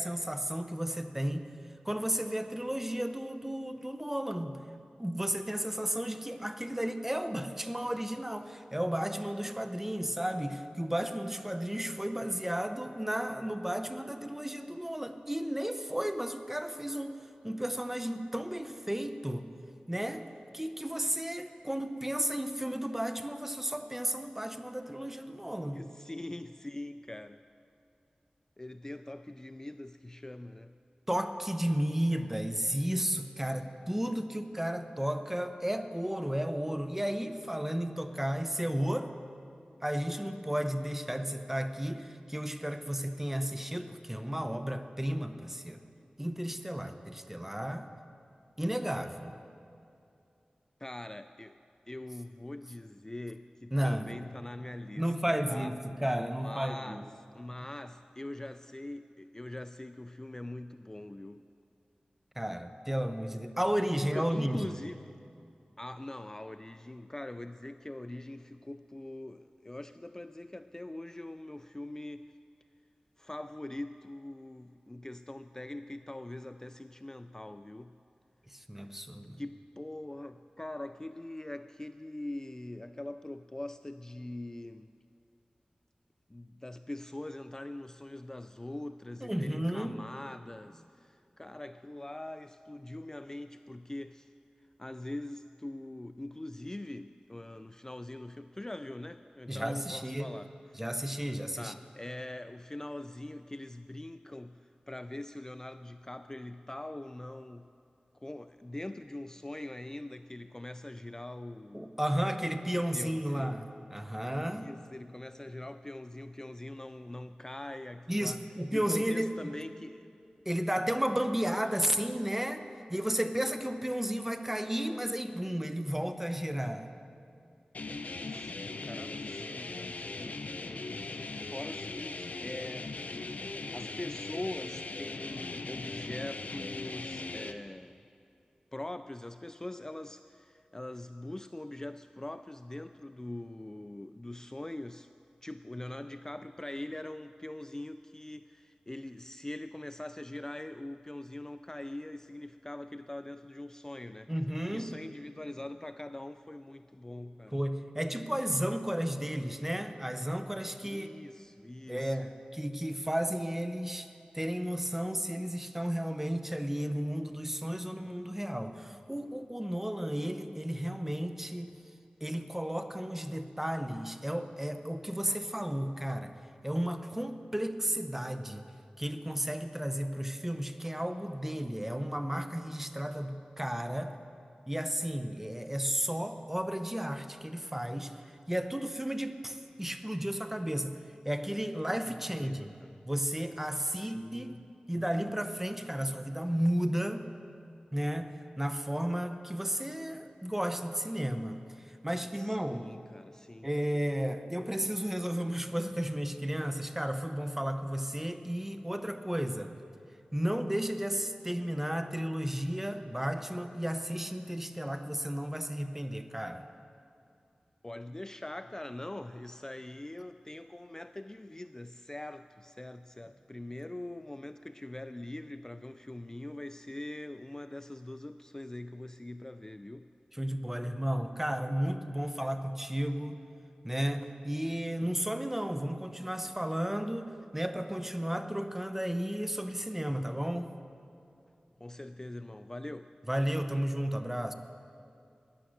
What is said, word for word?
sensação que você tem quando você vê a trilogia do, do, do Nolan. Você tem a sensação de que aquele dali é o Batman original, é o Batman dos quadrinhos, sabe? Que o Batman dos quadrinhos foi baseado na, no Batman da trilogia do Nolan. E nem foi, mas o cara fez um, um personagem tão bem feito, né? Que, que você, quando pensa em filme do Batman, você só pensa no Batman da trilogia do Nolan. Sim, sim, cara. Ele tem o toque de Midas que chama, né? Toque de Midas, isso, cara. Tudo que o cara toca é ouro, é ouro. E aí, falando em tocar e ser ouro, a gente não pode deixar de citar aqui, que eu espero que você tenha assistido, porque é uma obra-prima, parceiro. Interestelar. Interestelar, inegável. Cara, eu, eu vou dizer que não, também tá na minha lista. Não faz tá? isso, cara, não mas, faz isso. Mas eu já sei, eu já sei que o filme é muito bom, viu? Cara, pelo amor de Deus. A origem, a origem. Inclusive, a, não, a origem, cara, eu vou dizer que a origem ficou por... Eu acho que dá pra dizer que até hoje é o meu filme favorito em questão técnica e talvez até sentimental, viu? Isso é absurdo. Que porra, cara, aquele, aquele, aquela proposta de das pessoas entrarem nos sonhos das outras e terem uhum. camadas, cara, aquilo lá explodiu minha mente, porque às vezes tu, inclusive no finalzinho do filme, tu já viu, né? Então, já assisti, já assisti, já assisti. Tá, é o finalzinho que eles brincam pra ver se o Leonardo DiCaprio ele tá ou não dentro de um sonho ainda, que ele começa a girar o... Aham, aquele peãozinho lá. Aham. Isso, ele começa a girar o peãozinho, o peãozinho não, não cai. Isso, lá. O peãozinho, ele, também que... ele dá até uma bambeada assim, né? E aí você pensa que o peãozinho vai cair, mas aí, bum, ele volta a girar. Fora o seguinte, é, as pessoas têm objetos próprios, as pessoas elas, elas buscam objetos próprios dentro do, dos sonhos. Tipo, o Leonardo DiCaprio, para ele era um peãozinho que ele, se ele começasse a girar, o peãozinho não caía e significava que ele estava dentro de um sonho, né? Uhum. Isso é individualizado para cada um, foi muito bom, cara. Foi. É tipo as âncoras deles, né? As âncoras que, isso, isso. É, que, que fazem eles terem noção se eles estão realmente ali no mundo dos sonhos ou no mundo real. O, o, o Nolan, ele, ele realmente, ele coloca uns detalhes, é, é o que você falou, cara, é uma complexidade que ele consegue trazer para os filmes, que é algo dele, é uma marca registrada do cara, e assim, é, é só obra de arte que ele faz, e é tudo filme de pff, explodir a sua cabeça, é aquele life changing. Você assiste e dali pra frente, cara, a sua vida muda, né? Na forma que você gosta de cinema. Mas, irmão, sim, cara, sim. É, eu preciso resolver umas coisas com as minhas crianças. Cara, foi bom falar com você. E outra coisa, não deixa de terminar a trilogia Batman e assiste Interestelar, que você não vai se arrepender, cara. Pode deixar, cara, não, isso aí eu tenho como meta de vida, certo, certo, certo. Primeiro momento que eu tiver livre pra ver um filminho vai ser uma dessas duas opções aí que eu vou seguir pra ver, viu? Show de bola, irmão. Cara, muito bom falar contigo, né? E não some não, vamos continuar se falando, né, pra continuar trocando aí sobre cinema, tá bom? Com certeza, irmão. Valeu. Valeu, tamo junto, abraço.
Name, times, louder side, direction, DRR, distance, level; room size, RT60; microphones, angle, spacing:
voice 1, 0.0-1.5 1.8-4.6 5.0-17.2 17.4-19.5 19.9-20.2 20.5-25.8 31.1-39.1 39.8-45.8 46.2-47.9 48.6-49.4 53.7-54.2 55.0-57.1 62.4-64.8 78.5-79.4 89.2-90.0 99.5-100.3 100.8-101.7 111.7-114.7 118.1-119.5 120.5-126.9 154.3-154.9 157.5-161.1 161.9-164.1 164.3-171.7 172.2-176.3 176.6-178.7 179.0-184.1 184.7-188.2 188.5-191.0 191.2-192.7 193.0-194.5 194.9-197.3 197.9-201.6 202.0-202.8 203.6-209.7 210.3-216.7 230.3-233.4 233.8-240.7 243.3-244.5, equal, 10° right, 8 dB, 0.8 m, -33 dB
voice 2, 25.6-27.4 28.6-30.7 50.8-51.6 51.9-55.8 56.2-61.4 63.9-65.3 65.8-72.3 73.2-78.0 79.4-84.9 86.3-94.3 94.8-100.8 101.6-107.7 108.2-111.9 112.7-113.6 114.3-118.5 118.7-120.1 128.3-133.0 133.7-138.0 138.7-145.1 145.4-154.3 154.7-157.6 160.8-162.2 192.1-193.0 193.9-194.7 202.4-203.7 217.8-230.1 241.8-243.1, left 1 dB, 20° left, 10 dB, 0.3 m, -43 dB
sound 1, 127.7-137.5, left 3 dB, 70° left, 0.6 m, -39 dB
14.5 x 10.5 x 6.5 m, 2.6 s
wide cardioid pair, 65°, 3 cm